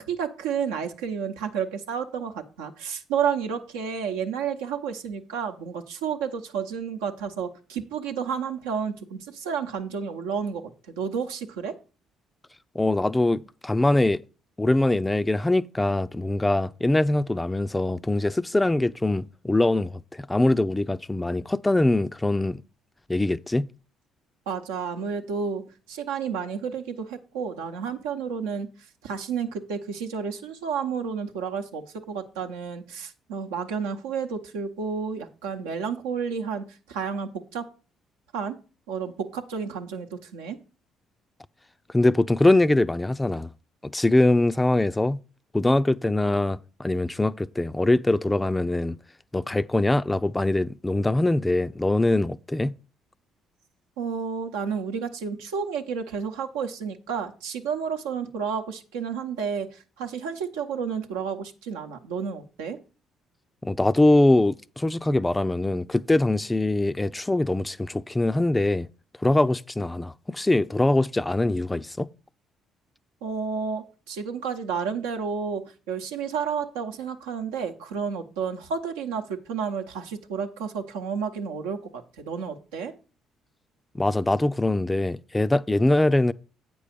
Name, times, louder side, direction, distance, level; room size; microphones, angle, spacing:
voice 1, 0.0-11.7 24.5-25.6 25.9-28.7 29.0-37.7 38.3-38.6 38.9-40.6 54.0-62.8 73.2-82.9, right 6 dB, 85° right, 0.8 m, -31 dB
voice 2, 12.7-14.2 14.6-22.6 23.1-23.7 41.9-43.5 43.8-45.2 45.5-49.0 49.3-52.7 63.6-68.9 69.2-72.1 83.9-86.3, left 2 dB, 15° left, 0.4 m, -23 dB
8.2 x 5.4 x 5.1 m
hypercardioid pair, 55°, 0 cm